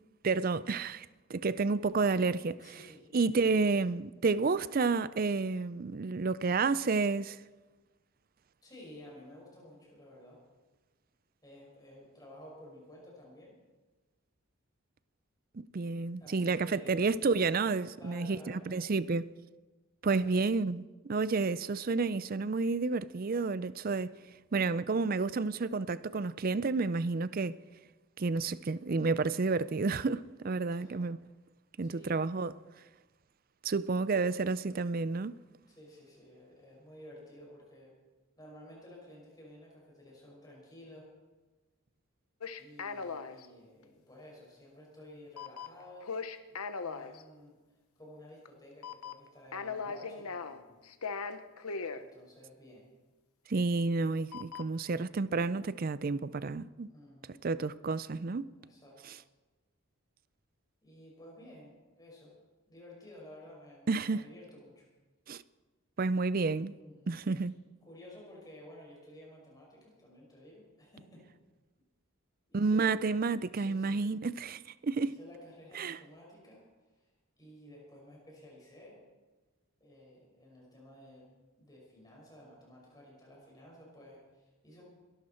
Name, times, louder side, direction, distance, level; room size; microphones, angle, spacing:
voice 1, 0.2-2.6 3.1-7.4 15.5-19.2 20.0-24.1 24.5-27.5 28.2-31.2 31.8-32.6 33.6-35.4 53.5-56.9 57.4-58.5 59.1-59.2 63.9-64.3 65.3-65.4 66.0-66.7 67.1-67.5 72.5-75.2 75.7-76.0, right 4 dB, 40° right, 0.4 m, -30 dB
voice 2, 2.6-3.5 8.6-10.4 11.4-13.6 16.2-17.0 18.0-18.8 20.0-20.3 30.7-31.1 31.8-32.2 35.7-37.9 38.4-41.1 42.6-46.1 46.8-47.6 48.0-50.8 51.9-52.9 56.9-57.5 58.6-59.0 60.8-62.3 62.7-64.9 66.7-67.3 67.8-71.2 72.5-72.9 73.5-74.0 75.0-76.6 77.4-79.0 79.8-81.3 81.6-84.9, left 1 dB, 15° left, 5.4 m, -53 dB
sound 1, 42.4-43.4 45.4-47.2 48.4-48.5 48.8-49.3 49.5-50.6 50.8-52.0 54.3-54.6, left 5 dB, 85° left, 0.9 m, -38 dB
22.5 x 12.5 x 4.4 m
head